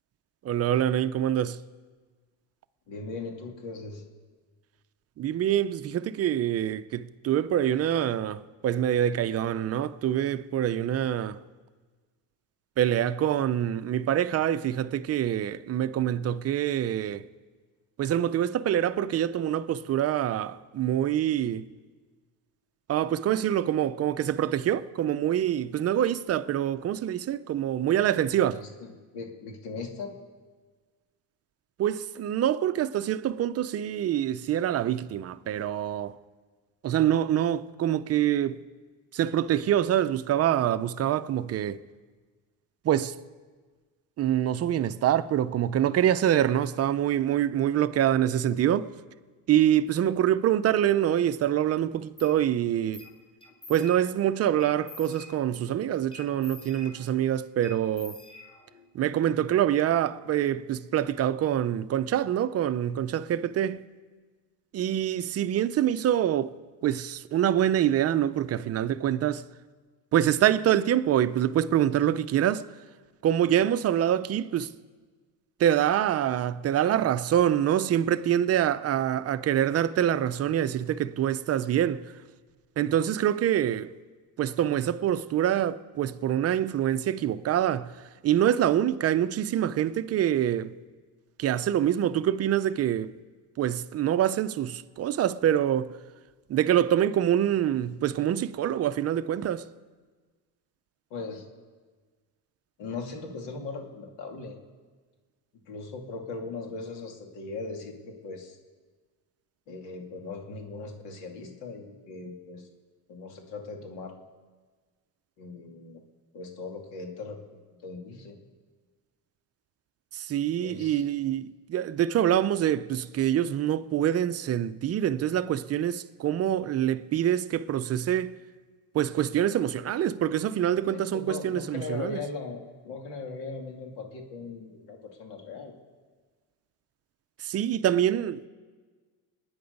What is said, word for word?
Hola, hola, Nain, ¿cómo andas? Bien, bien, ¿y tú qué haces? Bien, bien, pues fíjate que, que tuve por ahí una, pues medio de caidón, ¿no? Tuve por ahí una pelea con mi pareja y fíjate que me comentó que, pues el motivo de esta pelea era porque ella tomó una postura muy, ah, pues ¿cómo decirlo? Como, como que se protegió, como muy, pues no egoísta, pero ¿cómo se le dice? Como muy a la defensiva. Victi- vi- ¿Victimista? Pues no, porque hasta cierto punto sí, sí era la víctima, pero, o sea, no, no, como que se protegió, ¿sabes? Buscaba, buscaba como que, pues, no su bienestar, pero como que no quería ceder, ¿no? Estaba muy, muy, muy bloqueada en ese sentido. Y pues se me ocurrió preguntarle, ¿no? Y estarlo hablando un poquito y, pues no es mucho hablar cosas con sus amigas, de hecho no, no tiene muchas amigas, pero... Me comentó que lo había eh, pues, platicado con, con Chat, ¿no? Con, con ChatGPT. Y si bien se me hizo, pues, una buena idea, ¿no? Porque a final de cuentas, pues está ahí todo el tiempo y pues le puedes preguntar lo que quieras. Como ya hemos hablado aquí, pues te da, te da la razón, ¿no? Siempre tiende a, a, a querer darte la razón y a decirte que tú estás bien. Entonces creo que pues tomó esa postura pues por una influencia equivocada. Y no es la única, hay muchísima gente que, que hace lo mismo. ¿Tú qué opinas de que pues no basen sus cosas, pero de que lo tomen como un pues como un psicólogo a final de cuentas? Pues no siento que sea lo más recomendable. Incluso creo que algunas veces hasta te llega a decir que pues, eh, pues no es ningún especialista y que pues no se trata de tomar eh, pues todo lo que él te, re- te dice. Sí, Es, y ya- de hecho hablábamos de pues, que ellos no pueden sentir, entonces la cuestión es cómo le pides que procese pues cuestiones emocionales, porque eso a final de sí, cuentas son pues no, no cuestiones generaría emocionales. la, no generaría la misma empatía que una persona real. Sí, y también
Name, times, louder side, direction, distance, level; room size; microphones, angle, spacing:
voice 1, 0.4-1.6 5.2-11.4 12.8-17.3 18.0-21.7 22.9-28.6 31.8-36.1 36.8-38.6 39.1-41.8 42.8-43.1 44.2-48.9 49.5-53.0 53.7-58.2 58.9-63.8 64.7-66.5 66.8-69.4 70.1-72.6 73.2-74.7 75.6-82.0 82.8-83.9 84.4-87.9 88.2-90.7 91.4-93.1 93.6-95.9 96.5-99.6 120.1-128.4 128.9-132.2 137.4-138.4, right 11 dB, 35° right, 0.5 m, -25 dB
voice 2, 2.9-4.0 28.5-30.1 101.1-101.4 102.8-104.6 105.7-108.6 109.7-112.7 113.1-114.1 115.4-116.0 116.3-117.4 117.8-118.4 120.6-121.0 130.9-135.7, left 3 dB, 75° left, 2.7 m, -39 dB
sound 1, 52.2-52.3 52.9-53.1 53.4-54.2 54.6-55.6 56.1-57.3 57.6-58.9, left 2 dB, 10° left, 2.7 m, -47 dB
27.0 x 9.6 x 5.3 m
cardioid pair, 145°, 43 cm